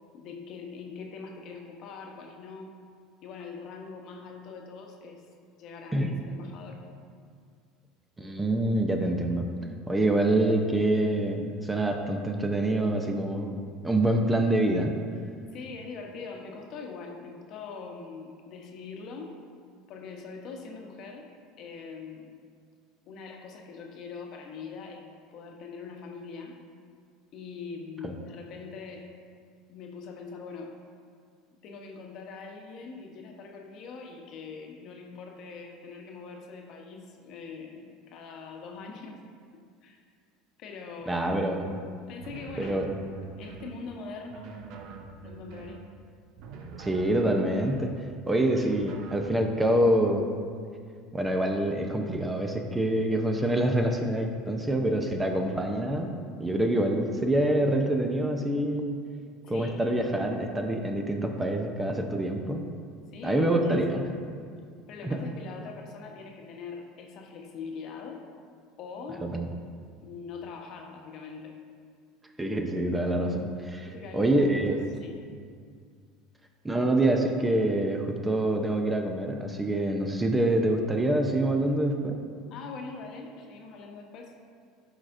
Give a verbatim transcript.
de qué, en qué temas te quieres ocupar, cuáles no. Y bueno, el rango más alto de todos es llegar a ser embajador. Mm, ya te entiendo. Oye, igual que suena bastante entretenido, así como un buen plan de vida. Sí, es divertido. Me costó igual, me costó mm, decidirlo, porque sobre todo siendo mujer, eh, una de las cosas que yo quiero para mi vida es poder tener una familia. Y mm, de repente me puse a pensar, bueno, tengo que encontrar a alguien que quiera estar conmigo y que no le importe tener que moverse de país eh, cada dos años. Nah, Pero pero, pensé que, bueno, pero en este mundo moderno lo encontraré. sí, totalmente. Oye, sí, al fin y al cabo, bueno, igual es complicado a veces que, que funcionen las relaciones a distancia, pero si te acompaña, yo creo que igual sería re entretenido así como estar Sí, viajando, estar di- en distintos países cada cierto tiempo. A sí, mí me podría ser. gustaría. Pero lo que pasa es que la otra persona tiene que tener esa flexibilidad Ah, o total. no trabajar, básicamente. Sí, sí, toda la razón. Viste que hay muchos, Oye, eh, sí. no, no, no te iba a decir que justo tengo que ir a comer, así que no sé si te, te gustaría, seguimos hablando después. Ah, bueno, dale, seguimos hablando después.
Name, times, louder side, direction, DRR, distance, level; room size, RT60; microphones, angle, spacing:
voice 1, 0.1-2.7 3.2-5.2 5.6-6.8 15.5-19.4 19.9-21.3 21.6-22.3 23.1-25.0 25.3-26.6 27.3-29.0 29.7-30.7 31.5-39.2 39.8-40.0 40.6-41.4 42.1-42.8 43.4-44.5 45.2-45.8 59.4-59.9 63.1-64.1 64.9-68.2 68.8-69.3 70.0-71.5 73.8-75.2 82.5-84.3, left 4 dB, 55° left, 2 dB, 1.0 m, -42 dB
voice 2, 8.2-9.4 9.9-15.0 28.0-28.1 41.1-41.9 42.6-42.9 46.8-47.9 48.3-50.3 51.1-56.1 56.4-59.0 59.5-62.7 63.2-64.0 65.0-65.2 69.2-69.5 72.4-73.9 74.1-74.8 76.6-82.2, right 1 dB, 15° right, 3 dB, 0.6 m, -26 dB
sound 1, 42.2-43.8 44.3-45.9 46.4-48.0 48.5-50.0, right 4 dB, 65° right, 0.7 m, -44 dB
11.0 x 4.8 x 2.6 m, 2.1 s
supercardioid pair, 110°, 0 cm